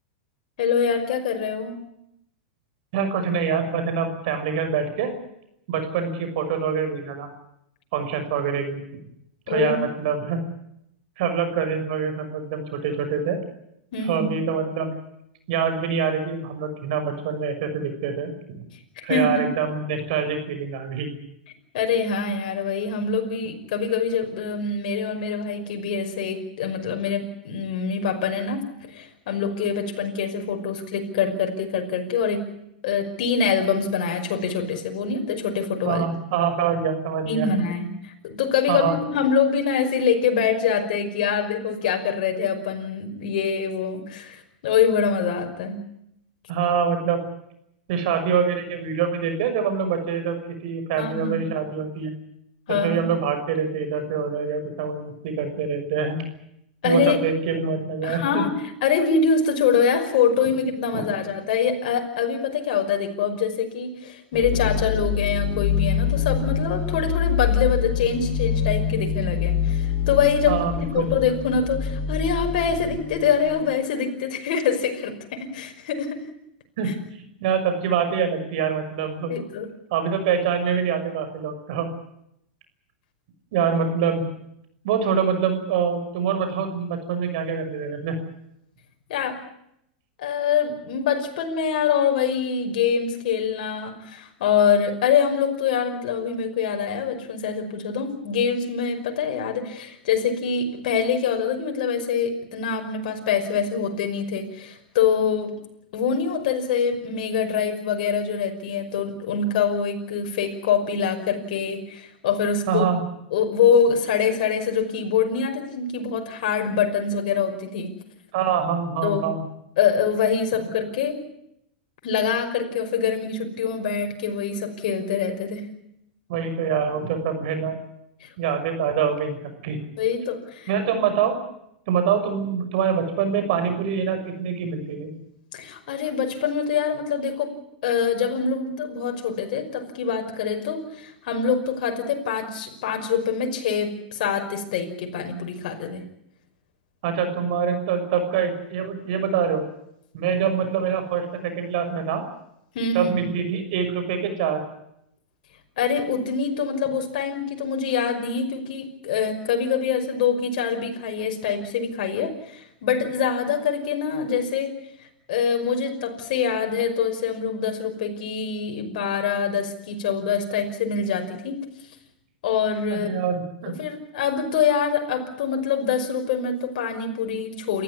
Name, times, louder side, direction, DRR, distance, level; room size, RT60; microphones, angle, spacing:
voice 1, 0.6-1.8 9.5-9.8 13.9-14.3 19.0-19.5 21.7-32.5 32.8-36.0 37.3-45.8 51.0-51.4 52.7-53.1 56.8-57.2 58.0-76.2 76.8-76.9 79.3-79.7 89.1-89.4 90.2-105.6 105.9-112.9 113.3-117.9 119.0-119.3 119.8-121.2 122.0-125.7 130.0-130.7 135.5-137.5 137.8-146.0 152.7-153.3 155.8-164.8 165.3-171.6 172.4-173.2 173.7-177.8, left 6 dB, 65° left, 5 dB, 5.6 m, -24 dB
voice 2, 2.9-5.1 5.7-7.3 7.9-9.0 9.5-10.4 11.2-13.4 14.1-14.9 15.5-18.6 19.0-21.1 35.8-37.5 38.7-38.9 46.5-47.2 47.9-52.1 52.7-56.2 56.8-58.5 60.9-61.0 70.5-71.1 76.8-76.9 77.4-79.3 79.9-81.9 83.5-84.2 84.8-88.2 112.7-113.0 118.3-119.4 126.3-127.8 128.4-129.8 130.7-131.4 131.9-135.2 147.0-149.6 150.1-152.2 152.9-154.6 172.9-173.7, right 6 dB, 60° right, 7 dB, 6.3 m, -25 dB
sound 1, 64.3-73.7, left 8 dB, 35° left, 3.0 m, -25 dB
28.5 x 14.5 x 9.8 m, 0.77 s
hypercardioid pair, 100°, 5 cm